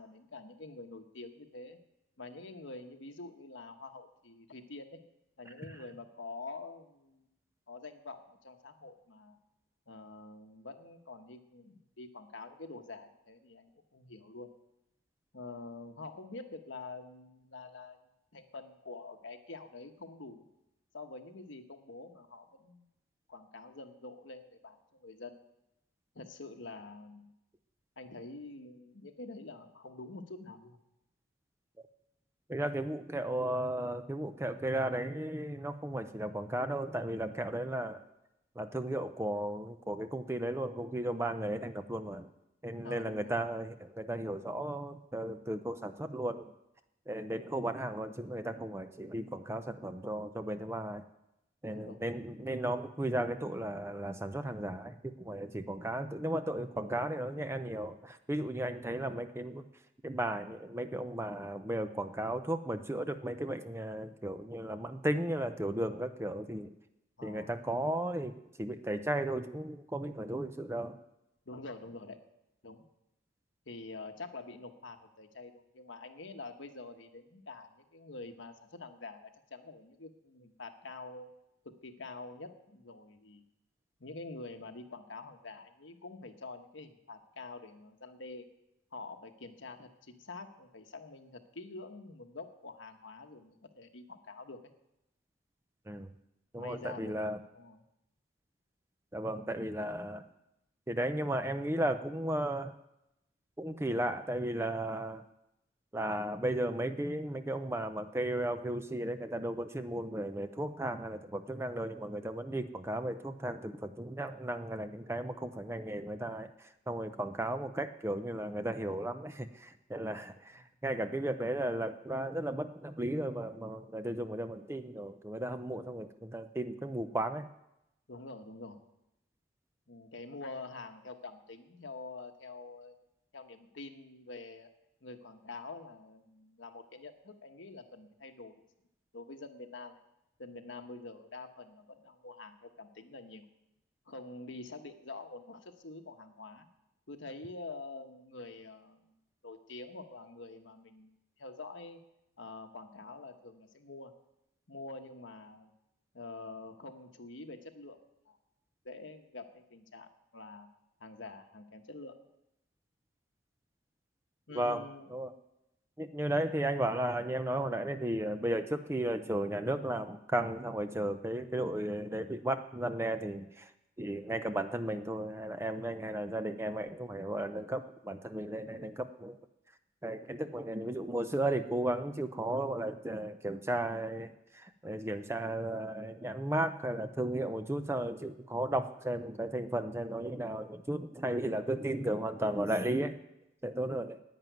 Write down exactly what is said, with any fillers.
đến cả những cái người nổi tiếng như thế. Mà những cái người như ví dụ như là Hoa hậu thì Thùy Tiên ấy, là những cái người mà có có danh vọng trong xã hội mà uh, vẫn còn đi đi quảng cáo những cái đồ giả thế thì anh cũng không hiểu luôn. Uh, họ không biết được là là là thành phần của cái kẹo đấy không đủ so với những cái gì công bố mà họ vẫn quảng cáo rầm rộ lên để bán cho người dân. Thật sự là anh thấy những cái đấy là không đúng một chút nào. Thực ra cái vụ kẹo cái vụ kẹo Kera đấy nó không phải chỉ là quảng cáo đâu, tại vì là kẹo đấy là là thương hiệu của của cái công ty đấy luôn, công ty do ba người ấy thành lập luôn mà, nên à. nên là người ta người ta hiểu rõ từ, từ khâu sản xuất luôn đến, đến khâu bán hàng luôn, chứ người ta không phải chỉ đi quảng cáo sản phẩm cho cho bên thứ ba ấy. Nên nên nên nó quy ra cái tội là là sản xuất hàng giả ấy, chứ không phải là chỉ quảng cáo. Nếu mà tội quảng cáo thì nó nhẹ nhiều. Ví dụ như anh thấy là mấy cái cái bà mấy cái ông bà bây giờ quảng cáo thuốc mà chữa được mấy cái bệnh uh, kiểu như là mãn tính, như là tiểu đường các kiểu thì thì người ta có thì chỉ bị tẩy chay thôi, chứ không có bị khởi tố hình sự đâu. Đúng rồi, đúng rồi đấy, đúng. Thì uh, chắc là bị nộp phạt hoặc tẩy chay thôi. Nhưng mà anh nghĩ là bây giờ thì đến cả những cái người mà sản xuất hàng giả là chắc chắn là những cái hình phạt cao, cực kỳ cao nhất rồi. Thì những cái người mà đi quảng cáo hàng giả anh nghĩ cũng phải cho những cái hình phạt cao để mà răn đe. Họ phải kiểm tra thật chính xác, phải xác minh thật kỹ lưỡng nguồn gốc của hàng hóa rồi mới có thể đi quảng cáo được ấy. Ừ, đúng rồi, tại vì là dạ vâng, tại vì là thì đấy, nhưng mà em nghĩ là cũng cũng kỳ lạ, tại vì là là bây giờ mấy cái mấy cái ông bà mà K O L, K O C đấy, người ta đâu có chuyên môn về về thuốc thang hay là thực phẩm chức năng đâu, nhưng mà người ta vẫn đi quảng cáo về thuốc thang, thực phẩm chức năng hay là những cái mà không phải ngành nghề của người ta ấy, xong rồi quảng cáo một cách kiểu như là người ta hiểu lắm ấy. Nên là ngay cả cái việc đấy là là đã rất là bất hợp lý rồi, mà mà người tiêu dùng người ta vẫn tin rồi, người ta hâm mộ, xong rồi người ta tin một cách mù quáng ấy. Đúng rồi, đúng rồi. Cái mua hàng theo cảm tính, theo theo theo niềm tin về người quảng cáo là là một cái nhận thức anh nghĩ là cần phải thay đổi đối với dân Việt Nam. Dân Việt Nam bây giờ đa phần là vẫn đang mua hàng theo cảm tính là nhiều, không đi xác định rõ nguồn gốc xuất xứ của hàng hóa. Cứ thấy uh, người uh, nổi tiếng hoặc là người mà mình theo dõi uh, quảng cáo là thường là sẽ mua mua nhưng mà uh, không chú ý về chất lượng, dễ gặp cái tình trạng là hàng giả, hàng kém chất lượng. Vâng, đúng rồi. Như, như đấy thì anh bảo là như em nói hồi nãy này, thì bây giờ trước khi chờ nhà nước làm căng, xong rồi chờ cái cái đội đấy bị bắt răn đe thì thì ngay cả bản thân mình thôi, hay là em anh hay là gia đình em ấy cũng phải gọi là nâng cấp bản thân mình lên, nâng cấp cái kiến thức mình lên. Ví dụ mua sữa thì cố gắng chịu khó gọi là kiểm tra kiểm tra nhãn mác hay là thương hiệu một chút, sau đó chịu khó đọc xem cái thành phần xem nó như nào một chút, thay vì là cứ tin tưởng hoàn toàn vào đại lý ấy, sẽ tốt hơn đấy.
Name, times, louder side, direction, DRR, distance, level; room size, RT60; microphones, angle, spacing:
voice 1, 0.0-1.8 2.2-5.0 5.4-7.3 7.7-9.4 9.9-14.5 15.3-18.0 18.3-20.5 20.9-22.8 23.3-25.4 26.1-27.3 28.0-30.8 42.8-43.3 51.6-52.0 67.2-67.5 71.5-72.2 72.6-72.8 73.7-81.3 81.6-83.4 84.0-88.5 88.9-94.6 96.6-97.2 97.5-97.8 120.5-120.6 128.1-128.8 129.9-132.9 133.3-134.7 135.0-138.6 139.1-140.0 140.4-143.4 144.1-146.7 147.1-149.2 149.4-152.0 152.4-154.1 154.7-155.7 156.1-158.0 158.3-158.4 158.8-160.7 161.0-162.2 164.5-165.1, left 3 dB, 75° left, 6 dB, 1.2 m, -46 dB
voice 2, 32.5-38.0 38.6-42.3 42.6-46.5 47.1-51.0 51.6-59.7 60.0-66.7 67.2-71.0 95.9-96.1 96.5-97.4 99.1-100.2 100.9-102.7 103.6-105.2 105.9-127.5 164.5-165.3 166.0-173.7 174.0-179.4 180.0-193.2 193.6-194.2, right 1 dB, 15° right, 9 dB, 0.5 m, -35 dB
11.0 x 9.1 x 9.2 m, 0.87 s
head